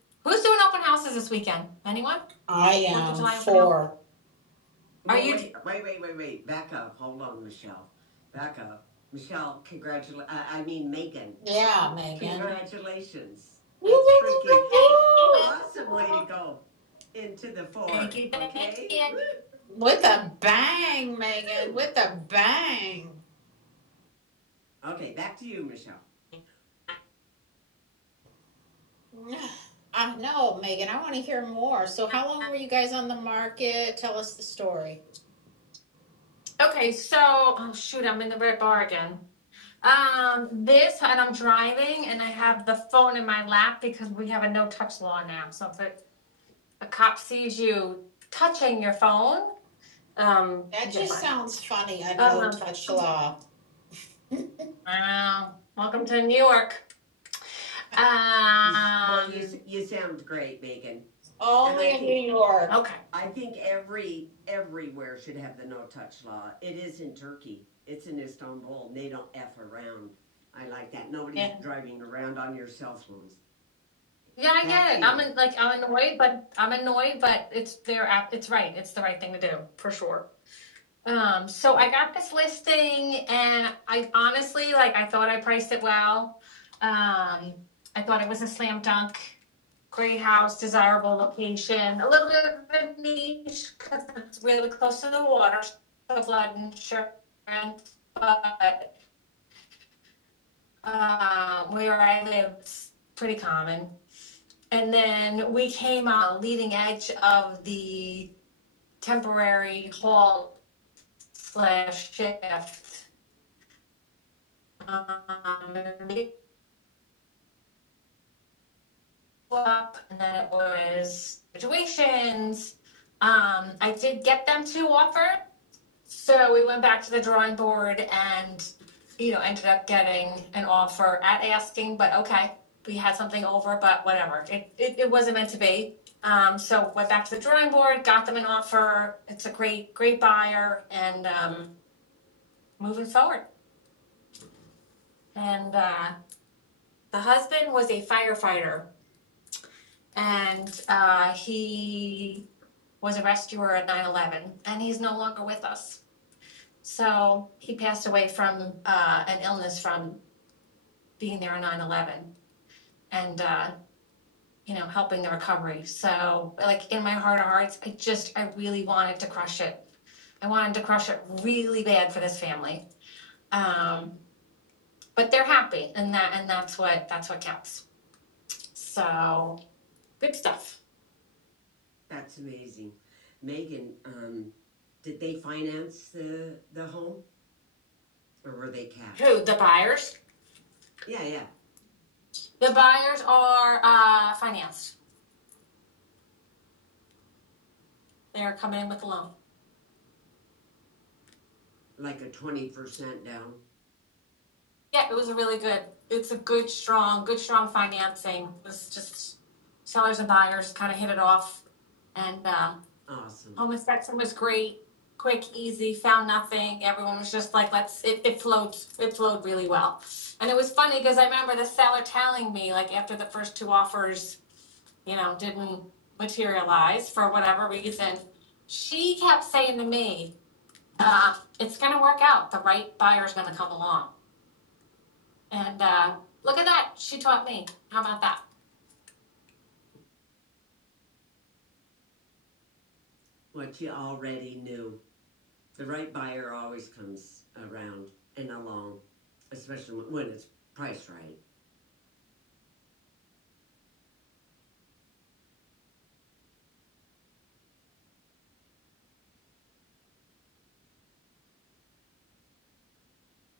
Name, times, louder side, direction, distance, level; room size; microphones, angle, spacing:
voice 1, 0.2-2.2 2.9-3.7 5.1-5.4 14.7-15.5 15.9-16.2 17.9-18.3 18.5-19.1 26.9-27.0 36.6-39.2 39.6-45.9 46.9-48.0 48.3-49.5 50.2-51.2 52.2-52.6 52.9-53.0 54.9-55.5 55.8-56.8 57.4-59.5 62.7-62.8 71.4-71.5 74.4-80.2 80.5-80.7 81.0-86.2 86.8-87.6 87.9-89.3 89.9-95.7 96.1-97.1 97.5-97.7 98.2-98.7 100.8-102.8 103.2-103.9 104.2-104.3 104.7-108.3 109.0-110.5 111.5-112.6 112.9-113.0 114.9-116.3 119.5-119.8 120.1-122.7 123.2-125.4 126.1-128.7 129.2-132.5 132.8-135.8 136.2-139.1 139.4-141.7 142.8-143.4 145.4-146.1 147.1-148.8 150.2-152.4 153.0-156.0 156.8-160.2 161.2-162.3 163.1-163.7 164.7-169.7 170.4-172.8 173.1-173.3 173.5-174.2 175.2-177.8 178.8-179.5 180.2-180.7 189.2-190.1 192.3-194.9 198.3-199.3 204.9-205.8 206.1-209.3 209.9-211.5 212.1-212.7 213.6-214.7 215.2-224.3 225.1-225.8 226.2-228.2 228.7-230.3 231.0-231.4 231.7-234.1 235.5-236.2 236.4-237.6 237.9-238.4, left 4 dB, 70° left, 0.6 m, -24 dB
voice 2, 2.5-3.9 11.4-12.5 13.8-15.4 19.8-23.2 29.1-29.7 29.9-35.0 50.7-53.3 53.9-54.1 54.3-54.7 61.4-62.7, right 2 dB, 35° right, 0.6 m, -23 dB
voice 3, 5.0-7.8 8.3-8.8 9.1-11.4 11.8-11.9 12.2-13.5 13.8-14.6 15.4-16.5 17.1-19.4 21.4-21.9 24.8-26.0 58.4-61.0 61.4-62.1 63.1-67.6 67.9-70.1 70.5-73.3 74.6-75.2 182.1-184.5 185.0-187.2 188.4-189.3 191.1-191.5 202.0-203.6 213.1-213.6 243.5-245.0 245.8-248.1 248.3-249.0 249.5-250.4 250.8-251.3, equal, 80° right, 1.3 m, -36 dB
3.1 x 2.4 x 3.4 m
head